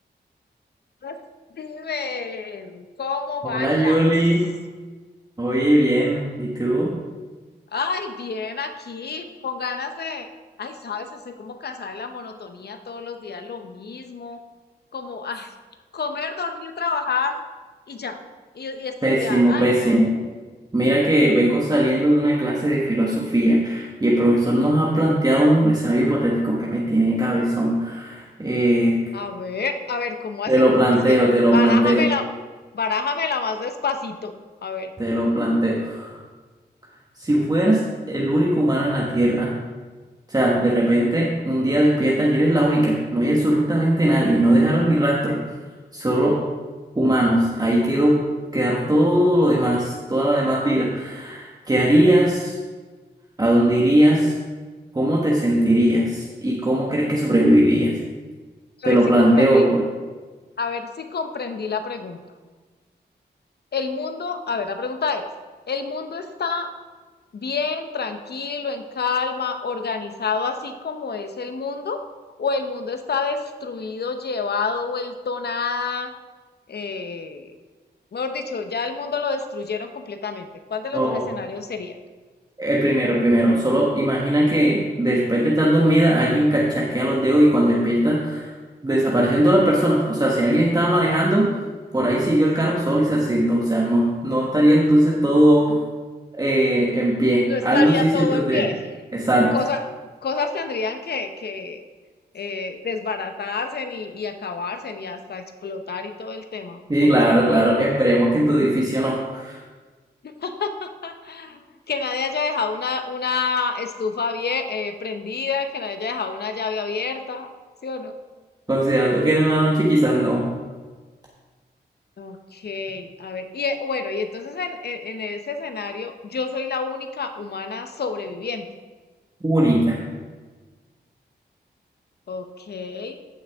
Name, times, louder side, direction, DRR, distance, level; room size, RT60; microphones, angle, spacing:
voice 1, 1.5-4.1 7.7-10.3 10.6-14.4 14.9-15.5 15.9-17.4 17.9-18.2 18.5-20.0 21.0-21.1 29.1-32.3 32.7-34.9 58.8-59.7 60.6-62.2 63.7-65.3 65.7-66.7 67.3-72.0 72.4-76.1 76.7-77.5 78.1-82.0 97.5-98.9 99.5-99.9 100.2-101.8 102.3-107.6 110.2-117.5 117.8-118.2 122.2-128.8 132.3-133.2, left 4 dB, 65° left, 7 dB, 0.9 m, -28 dB
voice 2, 3.5-4.4 5.4-6.9 19.0-20.0 20.7-29.0 30.5-32.0 35.0-36.2 37.2-39.6 40.3-45.4 45.9-46.4 46.9-48.2 48.5-52.6 53.4-54.3 54.9-58.0 58.8-59.8 80.9-81.3 82.6-88.5 88.8-91.5 91.9-95.8 96.3-98.6 99.1-99.5 106.9-109.6 118.7-120.5 129.4-130.0, right 1 dB, 20° right, -4 dB, 1.4 m, -19 dB
14.5 x 6.2 x 3.6 m, 1.4 s
wide cardioid pair, 80°, 18 cm